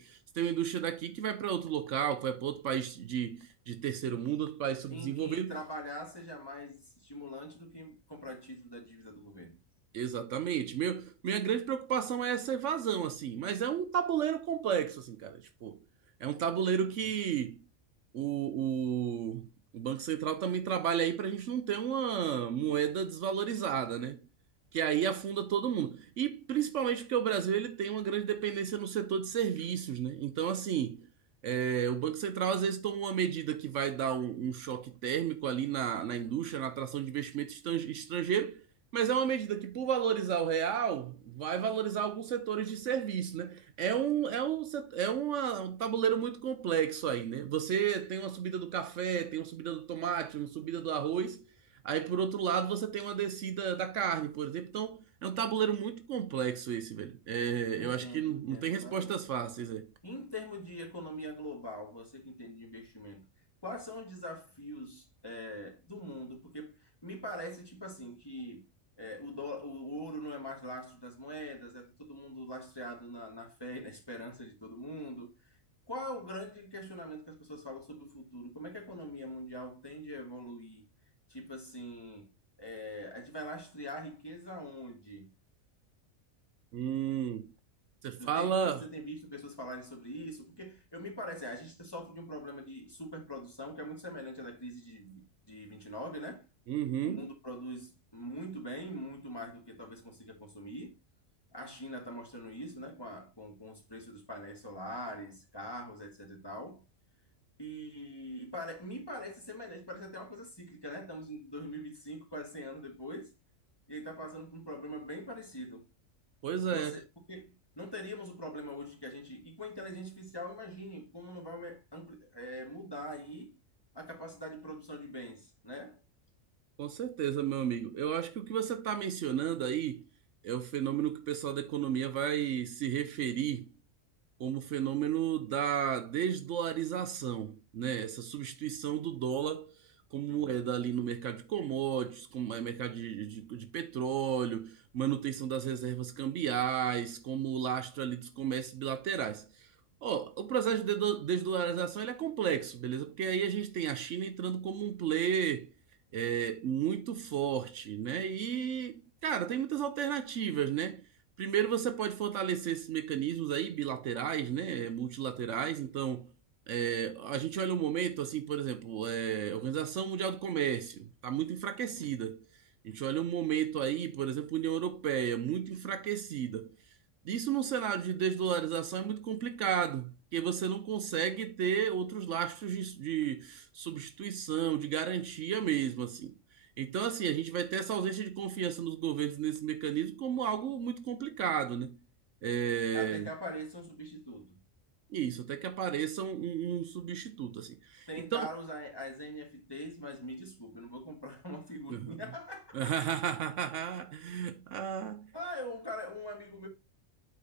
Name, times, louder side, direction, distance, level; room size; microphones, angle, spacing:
voice 1, 0.0-5.6 9.9-15.8 16.2-17.6 18.1-24.3 24.7-31.1 31.4-38.6 38.9-51.5 51.8-59.9 86.7-87.5 88.0-88.8 96.7-97.2 116.4-117.0 126.8-130.0 130.4-133.7 134.4-139.7 140.1-149.7 150.0-155.7 156.1-161.1 161.4-166.3 166.7-172.4 172.8-176.7 177.2-186.3 186.8-192.0 192.4-193.3 195.1-198.5 201.9-202.2 202.7-205.3, right 9 dB, 70° right, 1.0 m, -33 dB
voice 2, 4.9-9.6 16.8-17.1 57.7-59.2 60.0-63.3 63.6-68.7 69.0-75.6 75.9-80.8 81.3-82.3 82.6-85.3 88.2-96.5 97.0-100.9 101.5-106.8 107.6-113.3 113.9-115.8 116.6-117.0 117.3-123.6 123.9-126.0 140.3-140.5 171.9-172.1 192.9-194.6 198.1-203.0 205.3-206.7, equal, 20° left, 1.8 m, -43 dB
8.4 x 4.3 x 4.0 m
omnidirectional pair, 1.3 m